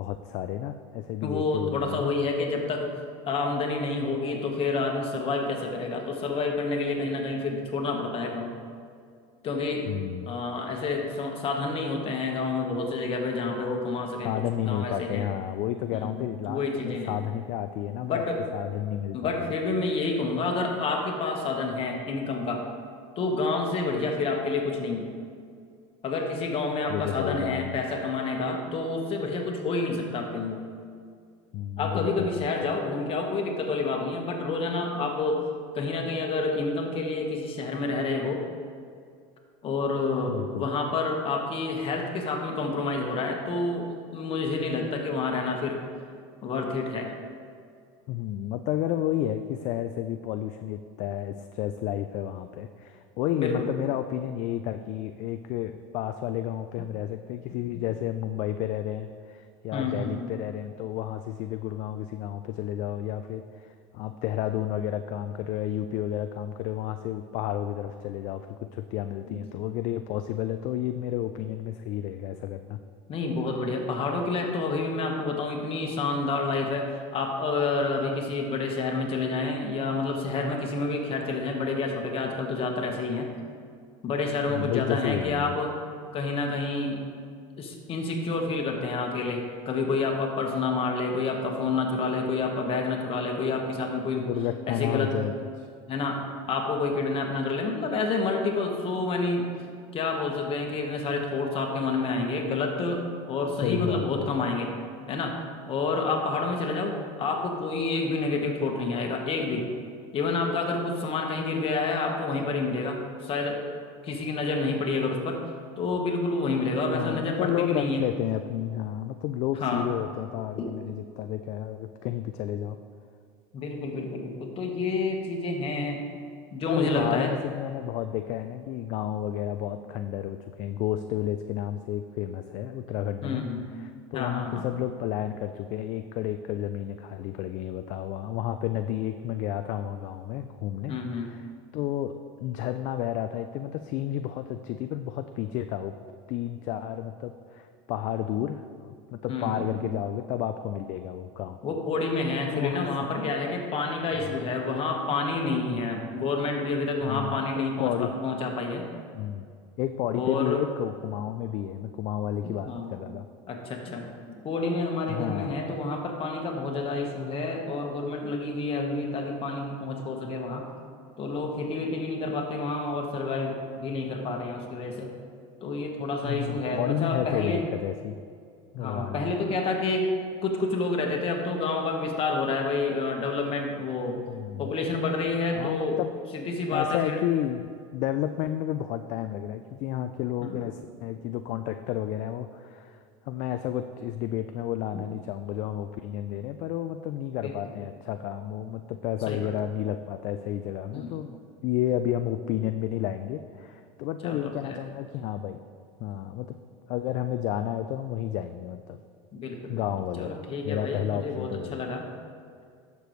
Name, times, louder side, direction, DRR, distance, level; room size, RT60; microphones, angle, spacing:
voice 1, 0.0-2.1 9.9-10.3 14.2-18.2 18.5-19.5 26.9-27.8 31.5-32.5 40.3-40.7 48.1-72.8 84.5-85.6 94.1-95.7 103.6-104.4 116.9-122.8 126.7-133.5 133.7-146.0 146.3-151.6 152.5-152.9 157.0-157.4 157.8-158.1 159.1-159.5 159.8-163.3 165.1-165.7 176.2-178.2 178.7-179.3 184.2-184.7 185.5-186.1 186.7-193.0 193.2-205.6 206.0-206.5 206.9-209.0 209.7-211.8, left 12 dB, 55° left, 9 dB, 0.4 m, -31 dB
voice 2, 1.2-2.9 3.3-8.5 9.4-9.9 10.2-15.2 15.9-17.1 18.0-18.4 19.1-22.7 23.2-25.1 26.0-30.6 31.8-35.4 35.7-38.4 39.6-45.8 46.4-47.1 53.4-53.7 59.7-60.3 69.3-69.4 73.1-83.3 84.0-85.7 86.1-87.0 87.6-94.3 94.7-95.2 95.9-96.2 96.5-99.5 99.9-104.7 105.1-105.4 105.7-109.7 110.1-113.6 114.0-115.4 115.8-118.0 119.6-119.9 120.6-120.7 123.5-126.0 126.5-127.3 133.2-133.6 134.1-134.7 140.9-141.3 149.3-149.9 151.6-158.9 160.1-160.6 162.4-162.9 163.5-170.7 171.2-175.1 175.6-177.6 178.8-180.1 180.4-184.2 184.6-186.0 186.3-187.2 190.4-190.6 194.9-195.0 197.4-197.5 199.3-199.5 200.9-201.2 204.2-204.8 209.3-209.8 210.2-212.0, left 3 dB, 35° left, 2 dB, 1.3 m, -29 dB
11.5 x 6.8 x 3.2 m, 2.2 s
supercardioid pair, 115°, 15 cm